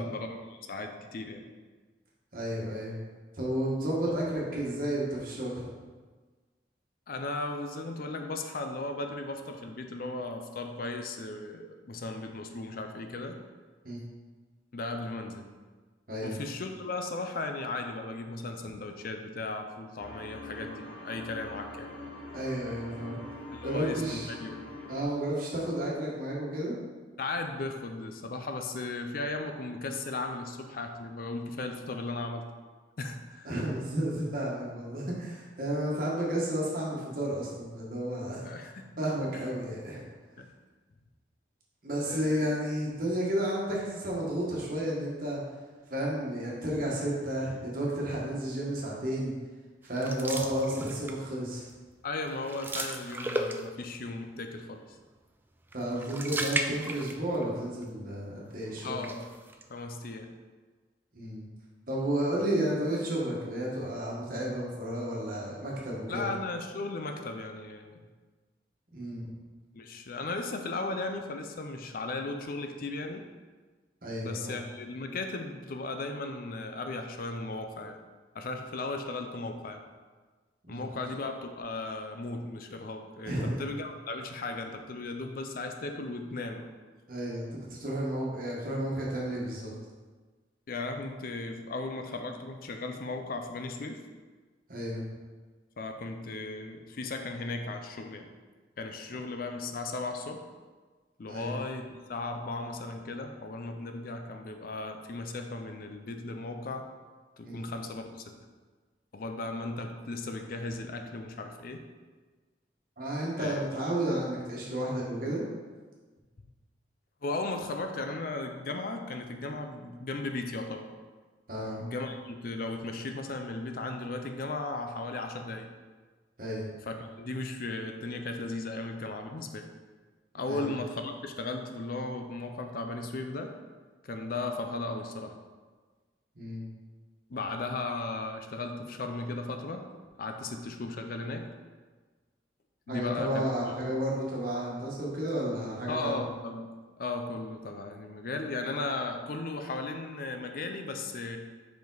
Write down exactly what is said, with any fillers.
بروح ساعات كتير يعني. ايوه ايوه. طب وبتظبط اكلك ازاي وانت في الشغل؟ انا زي ما كنت بقول لك بصحى اللي هو بدري، بفطر في البيت اللي هو فطار كويس، آه، مثلا بيض مسلوق مش عارف ايه كده. مم. ده قبل ما انزل. وفي ايوه. الشغل بقى صراحة يعني عادي بقى بجيب مثلا سندوتشات بتاع فول طعمية الحاجات دي، أي كلام معاك يعني. ايوه ايوه. اللي هو يسند جربتش. اليوم. اه مجربتش تاخد اكلك معاك وكده؟ ساعات باخد الصراحة، بس في أيام بكون مكسل أعمل الصبح أكل، بقول كفاية الفطار اللي أنا عملته. فاهمك والله. يعني انا ساعات بكسل اصحى اعمل فطار اصلا، اللي هو فاهمك قوي يعني. بس يعني الدنيا كده عندك حاسسها مضغوطة شوية، ان انت فاهم يعني بترجع ستة يا دوبك تلحق تنزل جيم ساعتين، فاهم اللي هو خلاص تحس يومك خلص. أيوة، ما هو فعلا اليوم مفيش يوم متاكل خالص. فبتنزل خمس أيام في الأسبوع ولا بتنزل آه، قد إيه الشغل؟ اه، خمس أيام. مم. طب وقول لي يعني طبيعة شغلك اللي هي بتبقى متعبة مفرغة ولا مكتب لا، وكده؟ أنا الشغل مكتب يعني. امم. مش أنا لسه في الأول يعني، فلسه مش عليا لود شغل كتير يعني. أيوه بس فاهم. يعني المكاتب بتبقى دايما اريح شويه من المواقع يعني، عشان في الاول اشتغلت موقع يعني. مم. الموقع دي بقى بتبقى موت مش ارهاق يعني، انت بترجع ما بتعملش حاجه، انت بتبقى يا دوب بس عايز تاكل وتنام. أيوه أنت كنت بتروح الموقع، يعني بتروح الموقع تعمل إيه بالظبط؟ يعني انا كنت في اول ما اتخرجت كنت شغال في موقع في بني سويف. أيوه. فكنت في سكن هناك على الشغل يعني. كان الشغل بقى من الساعه سبعة الصبح أيوه. لغايه الساعه أربعة مثلا كده، عقبال ما بنرجع كان بيبقى في مسافه من البيت للموقع تكون مم. خمسة بقى ستة. لغايه بقى ما انت لسه بتجهز الاكل ومش عارف ايه. آه أنت آه، متعود على إنك تعيش لوحدك وكده؟ هو اول ما اتخرجت يعني، انا الجامعه كانت الجامعه جنب بيتي يعتبر. آه. الجامعه كنت لو اتمشيت مثلا من البيت عندي دلوقتي الجامعه حوالي عشر دقايق. أيوه. فدي مش الدنيا كانت لذيذه ايام الجامعه بالنسبه لي. اول ما أيوه. اتخرجت اشتغلت في اللي هو الموقع بتاع بني سويف ده. كان ده فرهده قوي الصراحه. مم. بعدها اشتغلت في شرم كده فتره، قعدت ست شهور شغال هناك. دي حاجة بقى كانت. تبع حاجة برضه تبع هندسة وكده ولا حاجة تانية؟ اه طبعا. اه كله طبعا يعني المجال يعني، انا كله حوالين مجالي بس.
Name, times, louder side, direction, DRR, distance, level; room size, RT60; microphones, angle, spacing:
voice 1, 0.0-1.5 4.1-4.2 7.1-13.4 14.7-15.5 16.2-21.9 23.5-24.6 27.2-32.5 33.0-33.5 35.9-36.0 38.4-38.9 39.3-39.4 40.4-40.5 42.0-42.5 52.0-54.8 58.8-59.3 59.7-60.3 62.3-62.4 66.1-68.0 69.7-73.2 74.2-78.0 78.3-79.8 80.7-86.7 90.7-94.0 95.8-98.3 98.8-100.5 101.2-106.9 107.4-108.4 109.1-111.9 113.4-113.7 117.2-120.9 121.8-125.7 126.9-129.7 130.3-133.5 134.0-135.4 137.3-139.8 140.2-141.5 142.9-143.7 145.9-146.7 147.0-151.4, left 2 dB, 55° left, 5 dB, 0.5 m, -36 dB
voice 2, 2.3-2.9 3.3-5.7 13.8-14.0 16.1-16.4 22.3-23.3 23.6-24.3 24.9-26.7 33.4-38.7 39.0-40.0 41.8-45.4 45.9-49.3 49.8-51.7 55.7-59.0 61.1-61.4 61.9-66.3 68.9-69.3 74.0-74.6 80.6-80.8 83.2-83.6 87.1-89.7 94.7-95.0 99.1-99.2 101.3-101.5 107.4-107.6 113.0-115.4 121.5-121.8 126.4-126.7 130.5-130.7 136.3-136.6 142.9-146.2, right 1 dB, 50° right, -4 dB, 1.4 m, -32 dB
sound 1, 20.0-25.0, left 2 dB, 80° left, 1.1 m, -44 dB
sound 2, 49.9-51.3 51.7-51.9 52.2-53.9 55.7-57.5 57.8-57.9 58.8-59.6, right 1 dB, 10° right, 0.3 m, -35 dB
5.1 x 4.9 x 3.9 m, 1.4 s
head